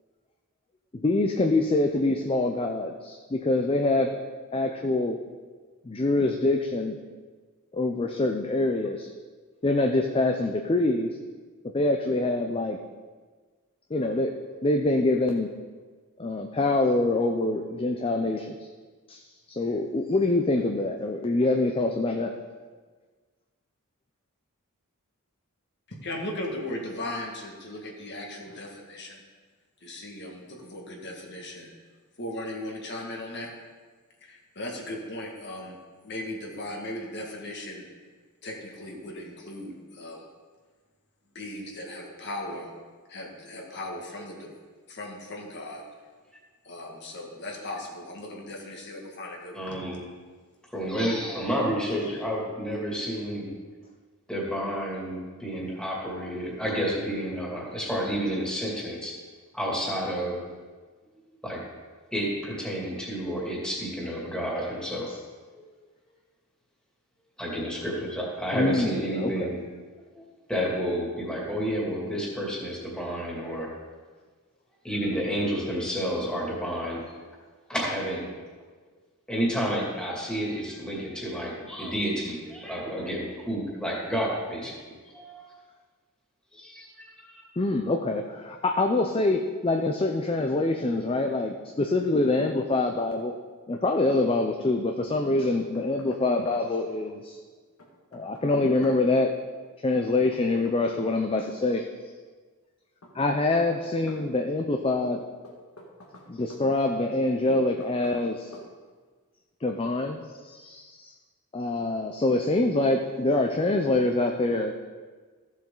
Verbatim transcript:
These can be said to be small gods because they have actual jurisdiction over certain areas. They're not just passing decrees, but they actually have, like, you know, they, they've been given uh, power over Gentile nations. So what do you think of that? Or do you have any thoughts about that? Yeah, I'm looking up the word divine to, to look at the actual definition to see. I'm looking for a good definition. Forerunner, you want to chime in on that? But that's a good point. Um, maybe divine, maybe the definition technically would include uh, beings that have power, have have power from the from from God. Um, so that's possible. I'm looking at the definition, see if I can find a good one. Um, from when, from my research, I've never seen divine being operated, I guess being, uh, as far as even in a sentence, outside of like it pertaining to or it speaking of God himself. Like in the scriptures, I, I haven't seen anything okay. that will be like, oh yeah, well this person is divine, or even the angels themselves are divine. I haven't, anytime I, I see it, it's linked to like the deity. Uh, again, who, like God, basically. Hmm, okay. I, I will say, like in certain translations, right, like specifically the Amplified Bible, and probably other Bibles too, but for some reason the Amplified Bible is, uh, I can only remember that translation in regards to what I'm about to say. I have seen the Amplified describe the angelic as divine. Uh, so it seems like there are translators out there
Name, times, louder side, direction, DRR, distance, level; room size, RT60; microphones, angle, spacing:
voice 1, 0.9-4.1 4.5-5.2 5.9-7.0 7.7-9.1 9.6-11.2 11.7-12.8 13.9-14.3 14.6-15.5 16.2-18.6 19.1-19.2 19.5-22.3 65.1-65.2 68.5-69.5 87.6-93.3 93.7-97.4 98.1-99.3 99.8-101.8 103.1-105.2 106.3-108.5 109.6-111.1 111.5-114.7, left 2 dB, 25° left, 3 dB, 0.5 m, -25 dB
voice 2, 25.9-29.2 29.8-31.7 32.2-33.5 34.2-35.8 36.0-37.8 38.4-40.2 41.3-42.7 43.1-44.5 44.9-45.8 46.6-49.7 51.9-52.2, left 1 dB, 50° left, -1 dB, 1.7 m, -37 dB
voice 3, 49.5-50.0 50.7-53.5 54.3-59.2 59.5-60.4 61.4-61.6 62.1-65.1 67.4-69.6 70.1-70.2 70.5-73.7 74.8-77.2 77.7-78.3 79.3-85.4 86.5-87.4, equal, 5° left, -4 dB, 2.4 m, -30 dB
Knock, 95.4-96.2 96.5-96.6 97.8-99.0 100.3-101.6 103.0-104.3 105.4-106.6 107.5-108.3 108.5-108.7, left 1 dB, 75° left, 1.7 m, -48 dB
14.5 x 7.3 x 3.8 m, 1.5 s
head